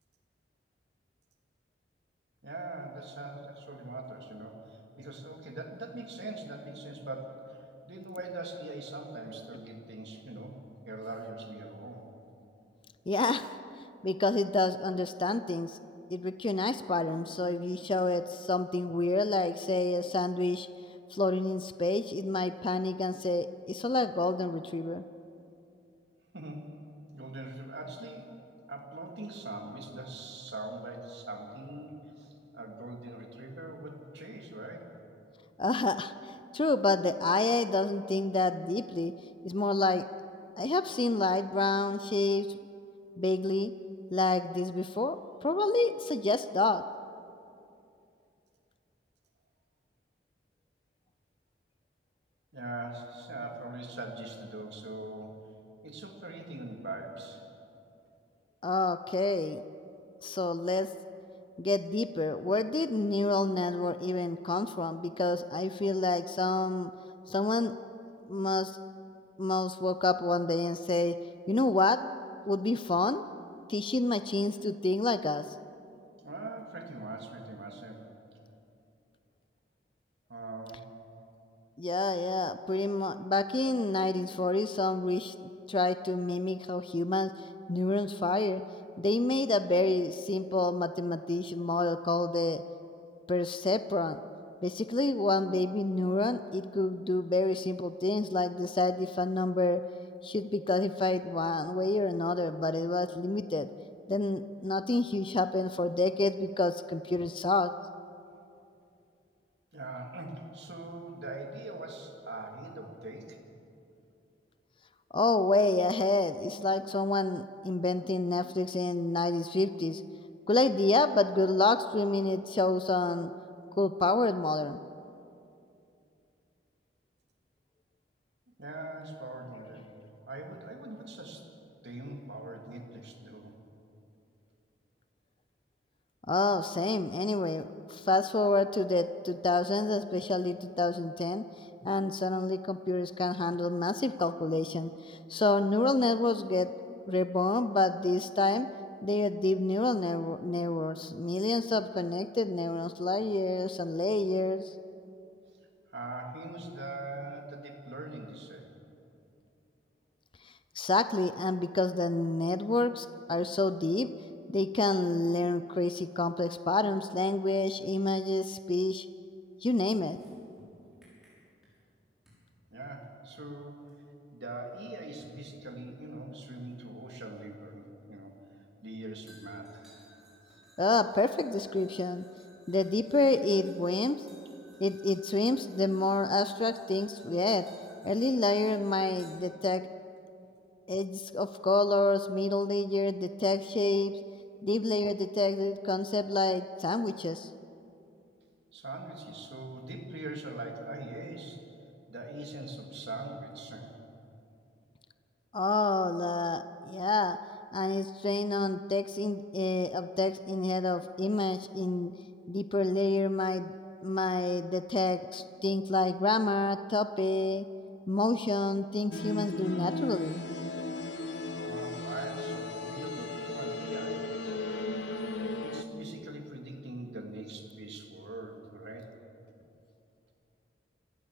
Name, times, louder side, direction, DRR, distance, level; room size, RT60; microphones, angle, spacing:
voice 1, 2.4-12.1 26.3-26.9 27.1-28.3 28.7-34.9 52.5-55.5 55.8-57.4 76.2-78.0 80.3-80.9 109.7-113.4 128.6-129.9 130.3-131.5 131.8-133.5 155.9-158.7 172.7-173.9 174.3-178.3 178.8-179.9 198.7-201.6 202.1-204.0 221.4-224.3 225.1-229.2, right 2 dB, 80° right, 2 dB, 2.5 m, -42 dB
voice 2, 13.1-13.5 14.0-15.8 16.1-20.7 21.1-25.0 35.6-39.1 39.4-40.0 40.6-42.5 43.2-43.7 44.1-45.2 45.4-46.8 58.6-59.6 60.2-60.9 61.6-66.9 67.3-67.7 68.3-68.8 69.4-71.2 71.5-72.0 72.5-73.2 73.7-75.5 81.8-85.3 85.7-87.3 87.7-88.6 89.0-92.6 93.3-94.2 94.6-99.8 100.2-103.7 104.1-107.7 115.1-120.0 120.5-123.3 123.8-124.8 136.3-141.4 141.8-146.7 147.1-148.7 149.0-154.7 160.8-164.1 164.5-169.1 169.6-170.2 180.8-182.2 182.7-184.2 184.8-187.7 188.0-189.8 190.9-194.1 194.6-197.5 205.5-207.4 207.7-212.1 212.5-213.7 214.0-217.7 218.1-220.4, left 2 dB, 30° left, 13 dB, 0.5 m, -28 dB
sound 1, 169.9-171.9 172.2-172.5 173.9-174.0 175.2-175.4 176.7-176.8 179.3-189.3, right 1 dB, ahead, 6.5 m, -60 dB
sound 2, 219.1-225.8, left 2 dB, 85° left, 1.0 m, -36 dB
26.0 x 15.5 x 7.5 m, 2.7 s
head